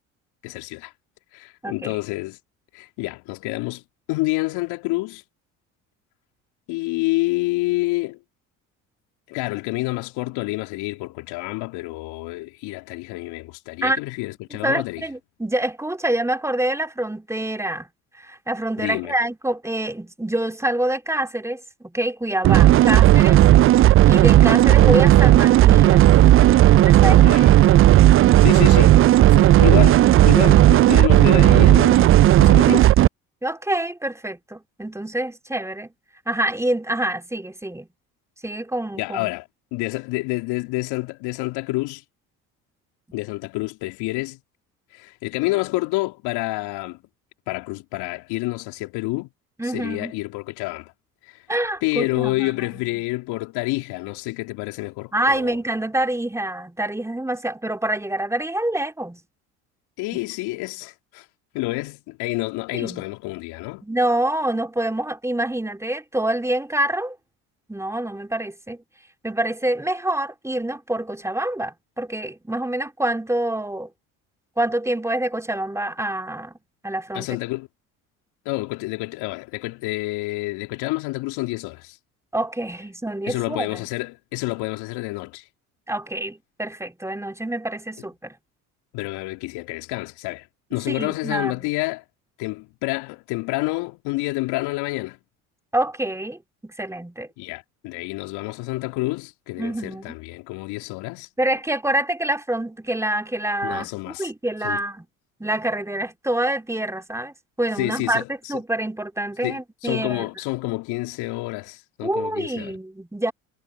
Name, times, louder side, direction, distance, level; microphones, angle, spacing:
voice 1, 0.4-0.9 1.3-2.4 2.7-3.8 4.1-5.2 6.7-8.2 9.3-15.0 18.8-19.2 24.5-24.6 27.1-27.6 28.4-29.0 29.3-32.9 39.0-42.0 43.1-44.4 44.9-47.0 47.5-49.3 49.6-50.9 51.2-51.4 51.8-55.6 60.0-61.3 61.5-63.8 77.1-77.7 78.5-82.0 83.2-85.5 88.9-92.0 92.4-95.2 97.4-101.3 103.6-104.3 104.6-104.8 107.8-108.6 109.4-112.7, left 22 dB, 70° left, 3.4 m, -28 dB
voice 2, 1.6-1.9 13.8-14.0 14.6-17.9 18.1-23.4 24.0-26.1 26.7-27.3 33.4-35.9 36.3-37.9 38.4-39.3 49.6-50.1 51.5-52.8 55.1-59.2 62.8-63.0 63.8-67.2 67.7-68.8 69.2-73.9 74.6-76.6 76.8-77.4 82.3-83.9 85.9-88.4 90.9-91.6 95.7-97.3 99.6-100.1 101.4-103.9 104.2-105.1 105.4-110.3 112.0-113.3, right 1 dB, 5° right, 3.2 m, -26 dB
sound 1, 22.4-33.1, right 14 dB, 35° right, 0.4 m, -13 dB
hypercardioid pair, 65°, 41 cm